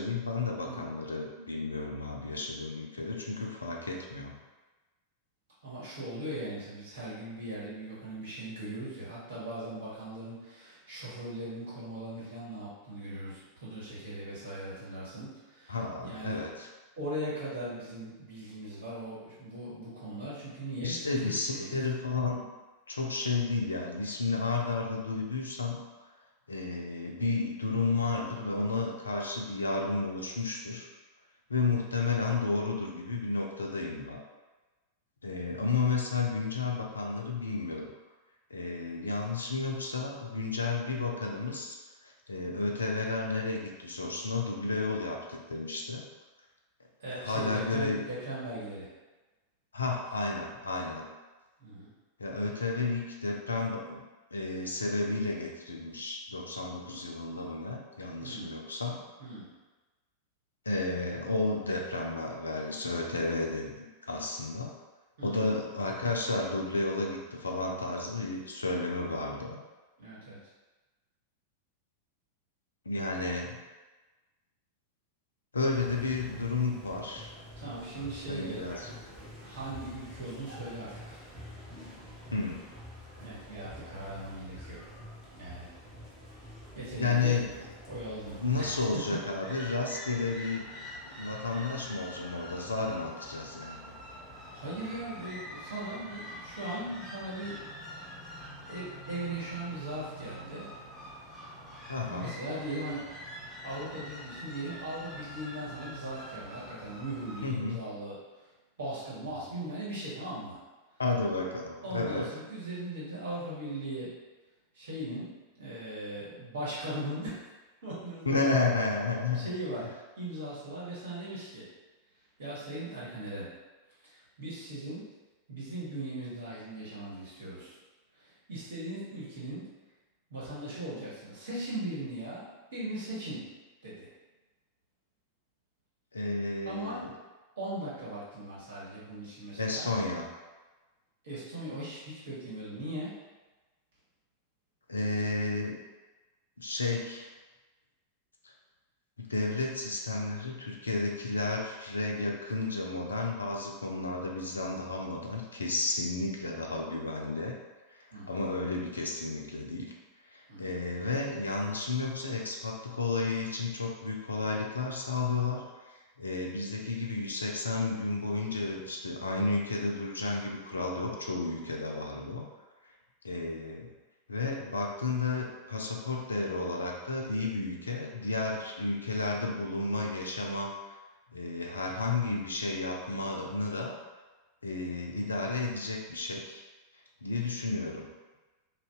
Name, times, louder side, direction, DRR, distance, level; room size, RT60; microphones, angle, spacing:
voice 1, 0.0-4.4 15.7-16.7 20.8-22.5 22.9-25.8 26.5-30.9 31.5-34.2 35.2-37.9 38.5-41.8 42.3-46.1 47.2-48.0 49.7-51.0 52.2-54.0 54.3-59.0 60.7-64.7 65.2-69.6 72.9-73.6 75.5-77.3 78.3-79.0 82.3-82.6 87.0-87.6 88.4-90.7 91.1-93.9 101.9-102.3 107.4-107.8 111.0-112.3 118.3-119.5 136.1-137.1 139.6-140.3 144.9-145.8 146.6-147.3 149.2-157.5 158.3-159.9 160.3-172.5 173.2-173.9 174.3-180.7 181.3-183.9 184.6-186.6 187.2-188.1, left 3 dB, 75° left, 1 dB, 0.4 m, -32 dB
voice 2, 5.6-16.4 17.0-21.8 47.0-48.9 51.6-51.9 58.2-58.6 59.2-59.5 65.2-65.5 70.0-70.4 77.6-78.6 79.4-81.2 83.2-84.9 85.3-85.7 86.7-87.4 87.9-89.2 94.5-97.7 97.9-98.0 98.7-100.7 102.0-103.1 103.6-108.2 108.8-110.6 111.8-114.2 114.7-117.5 117.8-118.5 119.3-119.9 120.2-121.7 122.4-123.5 124.1-125.0 125.5-127.8 128.2-129.7 130.3-133.5 133.8-134.1 136.6-137.0 137.6-139.9 141.2-143.2 158.1-158.3 160.5-160.8, right 1 dB, 60° right, -8 dB, 1.3 m, -39 dB
sound 1, 75.7-89.0, equal, 20° right, 1.1 m, -47 dB
red legged seriema, 88.2-107.5, equal, 5° left, 0.9 m, -45 dB
2.5 x 2.2 x 3.5 m, 1.2 s
figure-of-eight pair, 90°, 0 cm